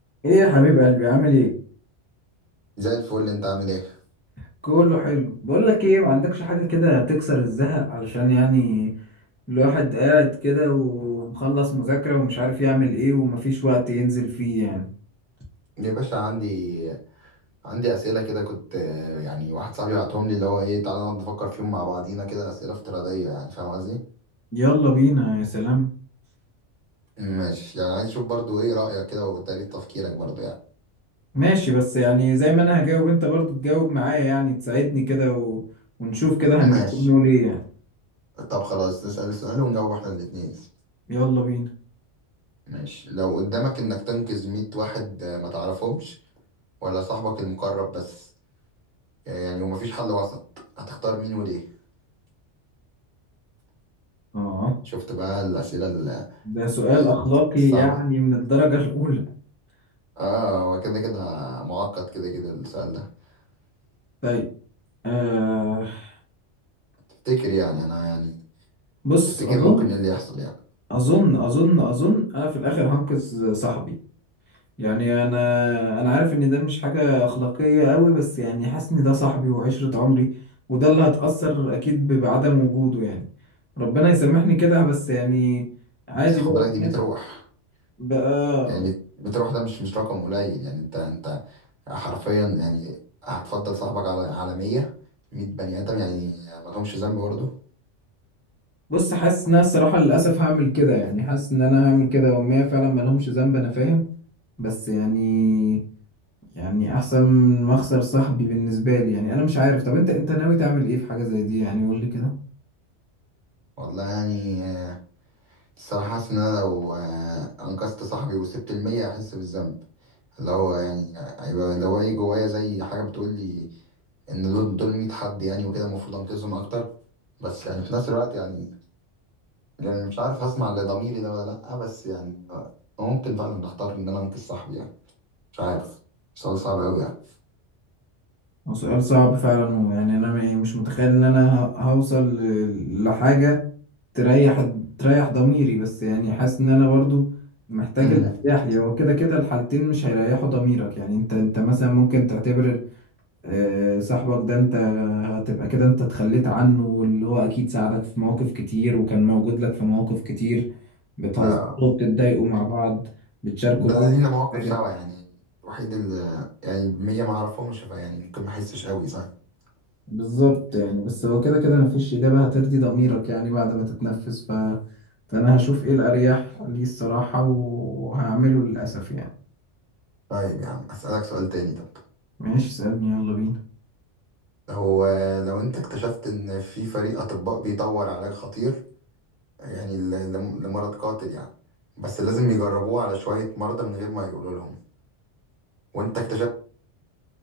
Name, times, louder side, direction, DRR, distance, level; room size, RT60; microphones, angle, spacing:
voice 1, 0.2-1.5 4.6-9.0 9.5-14.9 24.5-25.9 31.3-35.6 36.0-37.6 41.1-41.7 54.3-54.7 56.4-59.2 64.2-64.4 65.0-66.1 69.0-69.8 70.9-73.8 74.8-80.3 80.7-83.2 83.8-85.7 86.1-86.9 88.0-88.8 98.9-104.1 104.6-105.8 106.5-112.4 138.7-143.6 144.1-147.3 147.7-152.8 153.4-160.6 161.2-163.0 163.4-164.1 164.5-164.7 170.1-174.8 175.3-179.3 182.4-183.6, equal, 15° left, -3 dB, 0.4 m, -20 dB
voice 2, 2.8-3.9 15.8-17.3 17.6-24.0 27.2-30.5 36.6-37.1 38.4-40.7 42.7-46.1 46.8-48.3 49.3-50.4 50.8-51.6 54.8-56.4 56.9-57.1 57.7-58.0 60.2-63.1 67.2-68.4 69.4-70.5 86.3-87.5 88.7-88.9 89.2-91.6 91.9-94.9 95.3-97.5 113.8-115.0 115.8-119.7 120.4-123.7 124.3-126.9 127.4-128.7 129.8-132.7 133.0-134.9 135.5-135.9 136.4-137.1 148.0-148.3 161.4-161.7 163.8-165.3 165.6-169.2 180.3-181.8 184.7-188.8 189.6-191.5 192.0-194.8 195.9-196.5, right 1 dB, 45° right, -3 dB, 1.1 m, -26 dB
2.5 x 2.2 x 2.6 m, 0.41 s
omnidirectional pair, 1.2 m